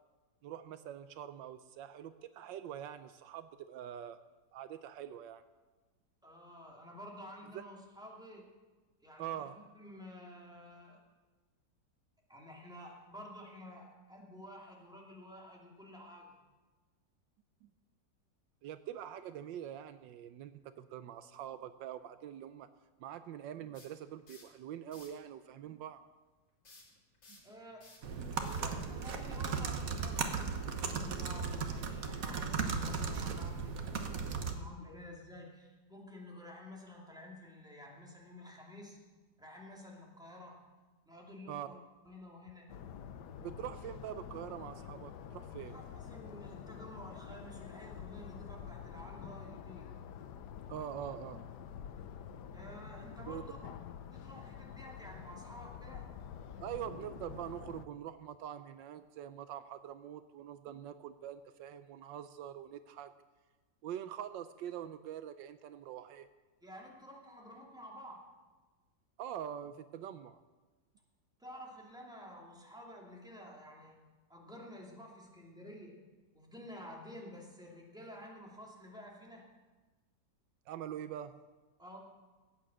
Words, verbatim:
نروح مثلا شرم او الساحل، وبتبقى حلوه يعني، الصحاب بتبقى قعدتها حلوه يعني. اه انا برضو عندي زي- انا واصحابي يعني اه لازم آه، يعني احنا برضو احنا اب واحد وراجل واحد وكل حاجه. هي بتبقى حاجه جميله يعني، ان انت تفضل مع اصحابك بقى، وبعدين اللي هم معاك من ايام المدرسه دول بيبقوا حلوين قوي يعني، وفاهمين بعض. آه، وبرضو برضو عشان معاهم جميلة ازاي. ممكن نبقى رايحين مثلا طالعين في ال... يعني مثلا يوم الخميس رايحين مثلا من القاهرة، نقعدوا اليوم كله اه، هنا وهنا. بتروح فين بقى بالقاهره مع اصحابك؟ بتروح فين؟ نروح مثلا التجمع الخامس والحاجات الكلية اللي تفتح العاب رأي كتير. اه اه اه آه، انت برضو ب- بتروح الحتت ديت يعني مع اصحابك كده. ايوه، بنفضل بقى نخرج ونروح مطاعم هناك زي مطعم حضرموت، ونفضل ناكل بقى انت فاهم، ونهزر ونضحك، ونخلص كده ونبقى راجعين تاني مروحين. يعني انتوا رحتوا حضرموت مع بعض؟ اه، في التجمع. تعرف ان انا واصحابي قبل كده يعني اجرنا اسبوع في اسكندريه وفضلنا قاعدين، بس الرجاله عملوا فصل بقى فينا. عملوا ايه بقى؟ اه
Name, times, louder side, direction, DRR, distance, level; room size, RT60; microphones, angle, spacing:
voice 1, 0.4-4.2 4.5-5.4 7.5-7.6 9.2-9.6 17.6-17.7 18.6-22.7 23.0-26.0 27.3-27.4 41.5-41.7 43.4-45.8 50.7-51.4 53.3-53.4 56.6-63.1 63.8-66.3 69.2-70.4 80.7-81.3, right 10 dB, 80° right, 12 dB, 1.3 m, -44 dB
voice 2, 6.2-8.4 9.0-11.0 12.3-16.3 27.4-27.9 28.5-33.8 34.1-39.0 39.4-40.6 41.1-41.8 42.0-42.7 45.6-49.9 52.5-53.6 54.1-56.1 66.6-68.3 71.4-74.0 74.3-76.0 76.3-79.4 81.8-82.0, left 1 dB, ahead, -2 dB, 2.5 m, -51 dB
sound 1, 23.7-24.5 24.9-25.2 26.6-29.7, left 3 dB, 85° left, 3.7 m, -59 dB
sound 2, 28.0-34.5, right 5 dB, 55° right, 1.4 m, -36 dB
sound 3, 42.7-57.9, left 8 dB, 70° left, 1.2 m, -48 dB
15.0 x 8.9 x 7.5 m, 1.2 s
omnidirectional pair, 2.0 m